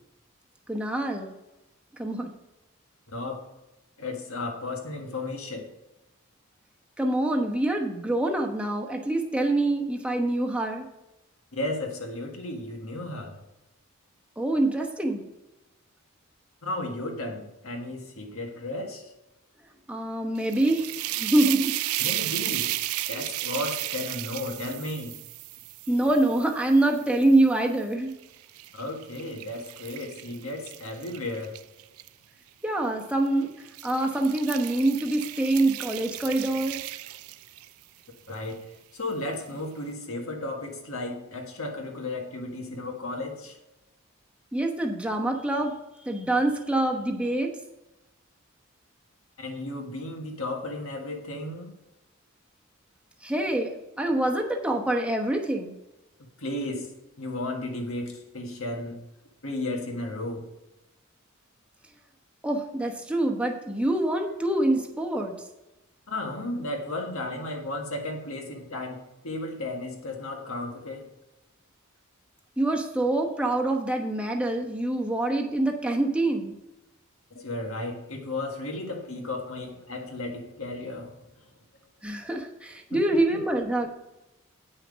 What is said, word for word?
Kunal, come on. No, it's uh, personal information. Come on, we are grown up now. At least tell me if I knew her. Yes, absolutely. You knew her. Oh, interesting. Now your turn. Any secret crush? Uh, maybe. Maybe. That's what can I know. Tell me. No, no, I'm not telling you either. Okay, that's great. Secrets everywhere. Yeah, some uh, some things are meant to be stay in college corridor. Right. So let's move to the safer topics like extracurricular activities in our college. Yes, the drama club, the dance club, debates. And you being the topper in everything. Hey, I wasn't the topper everything. Please, you won the debate session three years in a row. Oh, that's true, but you won two in sports. Um, that one time I won second place in time table tennis does not count, okay? You are so proud of that medal, you wore it in the canteen. Yes, you are right. It was really the peak of my athletic career. Do you remember the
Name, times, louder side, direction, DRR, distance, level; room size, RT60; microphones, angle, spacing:
voice 1, 0.7-1.3 2.0-2.3 7.0-10.8 14.4-15.2 19.9-21.7 25.9-28.1 32.6-33.5 33.8-36.8 44.5-45.7 46.0-47.5 53.2-55.7 62.4-65.3 72.6-76.5 82.0-83.9, right 1 dB, 5° right, 2 dB, 1.0 m, -25 dB
voice 2, 3.1-3.4 4.0-5.7 11.5-13.4 16.6-19.1 22.0-22.7 23.1-25.1 28.7-31.6 38.3-38.7 38.9-43.6 49.4-51.7 56.4-56.9 57.2-59.0 59.4-60.5 66.1-71.1 77.3-81.2 82.9-83.0, left 2 dB, 75° left, 2 dB, 1.7 m, -34 dB
sound 1, 20.4-27.6 28.1-32.1 33.0-33.3 33.6-37.8, right 16 dB, 85° right, 0.4 m, -34 dB
9.0 x 5.8 x 5.1 m, 0.97 s
head